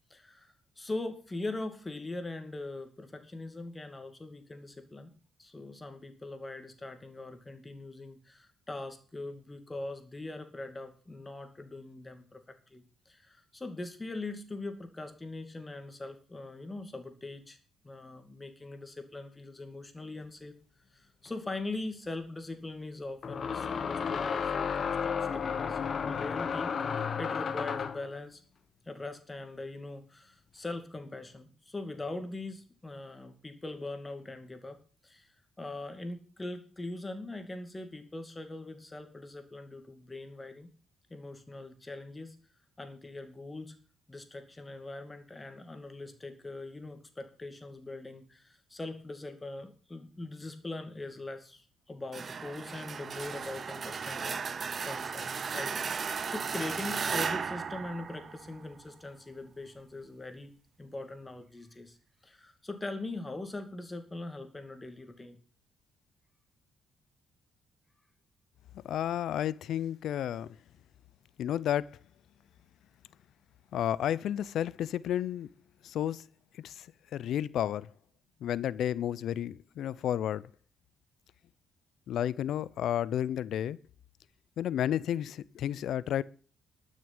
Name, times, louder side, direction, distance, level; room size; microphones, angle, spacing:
voice 1, 0.1-5.1 5.4-17.6 17.8-20.5 20.9-26.7 27.2-28.4 28.9-34.8 35.0-40.7 41.1-42.4 42.8-43.8 44.1-60.5 60.8-62.0 62.2-65.4, left 2 dB, 20° left, 2.4 m, -41 dB
sound 1, 21.3-21.4 23.2-28.1, left 6 dB, 50° left, 1.4 m, -32 dB
sound 2, 52.1-58.8, right 5 dB, 45° right, 0.8 m, -35 dB
voice 2, 68.8-70.5 71.4-71.9 73.7-75.5 75.8-76.2 76.6-76.9 77.1-77.9 78.4-80.4 82.1-83.8 84.6-86.2, left 10 dB, 75° left, 0.5 m, -31 dB
12.5 x 6.5 x 8.8 m
cardioid pair, 90°, 0 cm